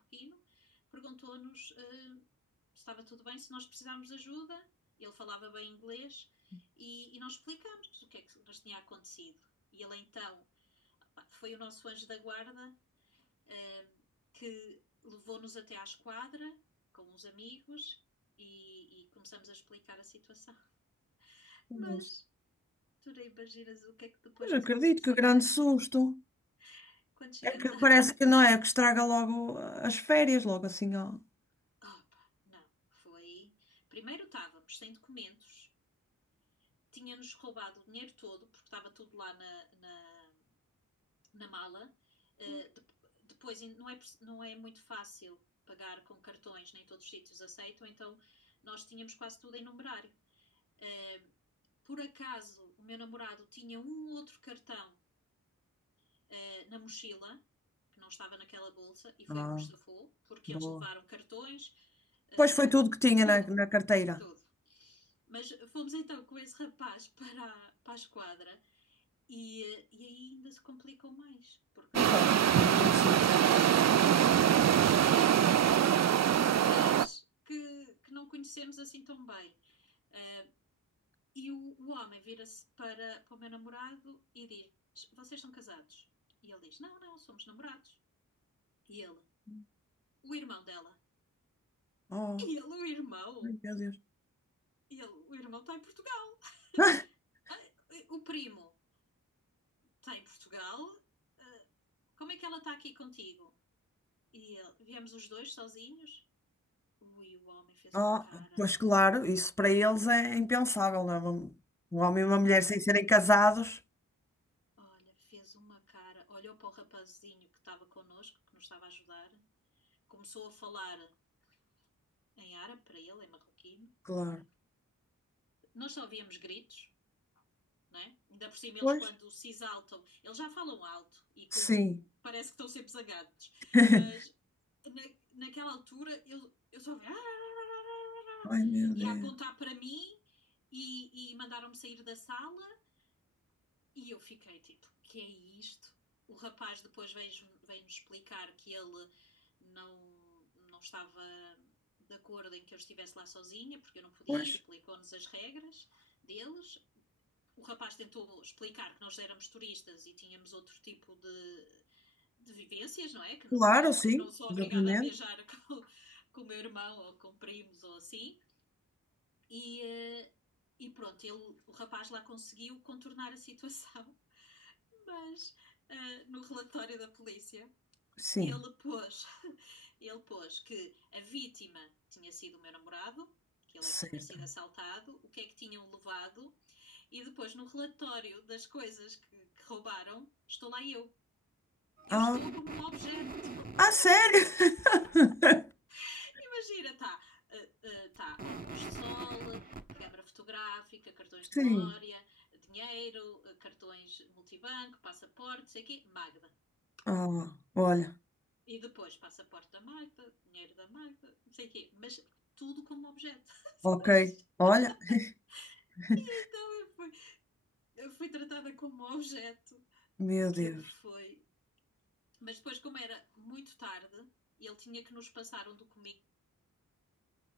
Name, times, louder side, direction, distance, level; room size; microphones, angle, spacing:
voice 1, 0.0-2.2 2.8-4.7 5.0-9.3 9.7-10.4 10.8-10.9 11.2-12.7 13.1-14.0 14.3-16.6 16.9-18.0 18.4-20.7 21.2-22.2 23.0-25.6 26.6-27.9 31.8-35.7 36.9-40.4 41.3-42.8 43.4-45.4 45.7-50.5 50.8-51.3 51.8-55.0 56.3-57.4 58.0-62.6 63.2-63.5 64.2-64.3 64.7-69.0 69.3-71.9 72.4-80.5 81.3-84.7 84.9-86.1 86.4-88.0 88.9-89.2 90.2-91.0 92.4-93.5 94.9-97.0 97.5-98.7 100.0-101.0 101.4-101.6 102.2-103.5 104.3-106.2 107.0-108.7 112.4-112.8 114.8-119.4 120.1-121.1 122.4-124.4 125.7-126.9 127.9-134.3 134.8-142.8 144.0-145.9 146.3-151.7 152.1-156.8 157.6-168.3 169.5-170.3 170.8-177.7 178.4-183.3 183.7-191.1 192.1-193.7 195.9-206.5 208.7-212.2 212.6-214.3 214.6-214.9 215.5-215.8 216.2-217.4 218.0-220.1 220.5-221.4 222.4-224.3 224.6-226.1, left 2 dB, 45° left, 2.6 m, -48 dB
voice 2, 24.5-26.2 27.4-31.2 42.5-42.6 59.3-59.7 60.5-60.8 62.4-64.2 71.9-73.2 89.5-89.6 92.1-92.4 93.4-94.0 96.8-97.0 107.9-111.5 111.9-113.8 124.1-124.4 128.8-129.0 131.5-132.0 133.7-134.1 138.5-139.3 154.3-154.6 163.5-164.2 164.5-165.1 178.2-178.5 183.8-184.4 192.1-192.4 193.8-195.7 201.6-201.9 207.1-208.1 213.8-214.3 214.6-215.3 216.0-216.2 220.2-220.8, left 2 dB, 10° left, 0.7 m, -27 dB
sound 1, 71.9-77.1, right 9 dB, 50° right, 0.4 m, -24 dB
sound 2, 192.0-195.2 198.0-200.1, right 3 dB, 25° right, 1.4 m, -45 dB
6.7 x 6.2 x 6.2 m
cardioid pair, 40°, 34 cm